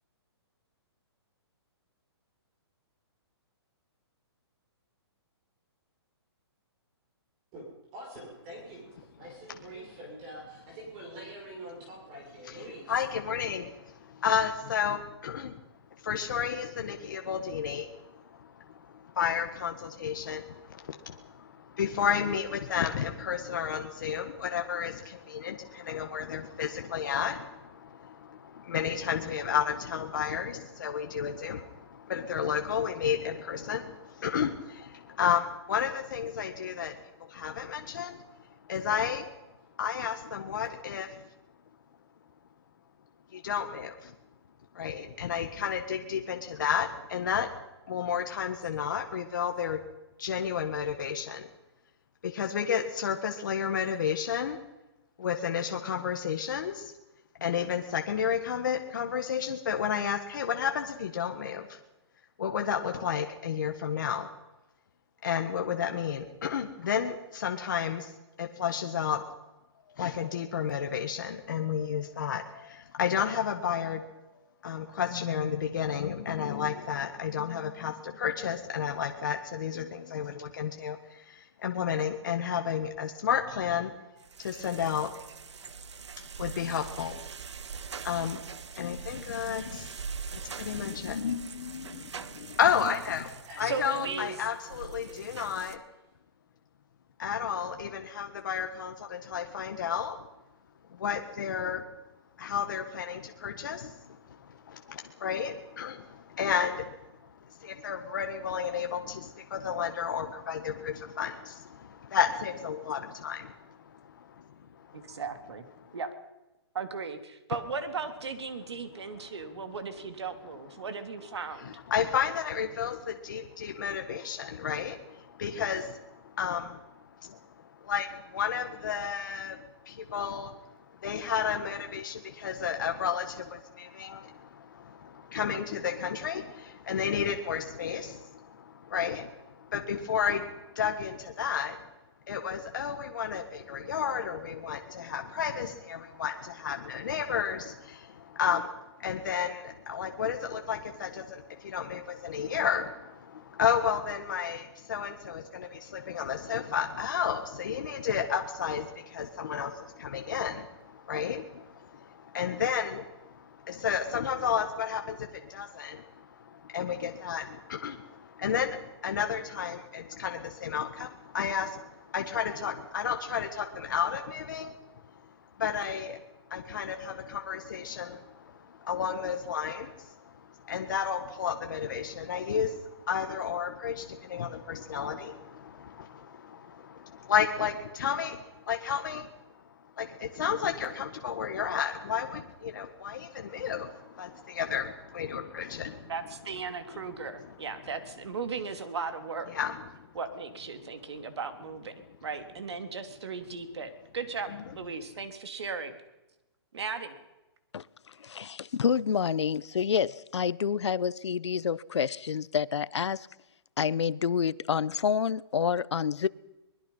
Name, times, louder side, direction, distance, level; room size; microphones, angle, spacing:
voice 1, 7.9-12.9 93.5-94.3 94.8-95.2, right 1 dB, 20° right, 6.1 m, -44 dB
voice 2, 12.9-15.6 16.0-39.3 39.8-41.3 43.3-44.1 44.7-47.5 47.9-49.8 50.2-51.5 52.2-54.6 55.2-56.9 57.4-61.8 62.4-64.3 65.2-68.1 68.4-69.2 70.0-74.1 74.6-83.9 84.4-85.1 86.4-87.2 88.0-88.4 88.7-90.0 90.3-93.3 93.6-95.8 97.2-100.2 100.9-101.9 102.4-107.0 107.5-114.5 114.8-115.2 115.8-116.0 121.6-141.8 142.3-148.7 149.0-175.2 175.6-176.2 176.5-189.3 190.0-196.1 199.5-200.1, left 8 dB, 45° left, 1.6 m, -32 dB
sound 1, 84.2-95.8, right 5 dB, 90° right, 1.6 m, -43 dB
voice 3, 93.6-94.3 114.9-115.6 115.9-116.1 116.7-121.7 196.1-199.5 200.1-206.0 206.7-207.1, right 5 dB, 70° right, 3.1 m, -37 dB
voice 4, 208.2-213.3 213.8-216.3, left 7 dB, 85° left, 0.8 m, -28 dB
23.5 x 21.0 x 5.6 m
hypercardioid pair, 180°, 14 cm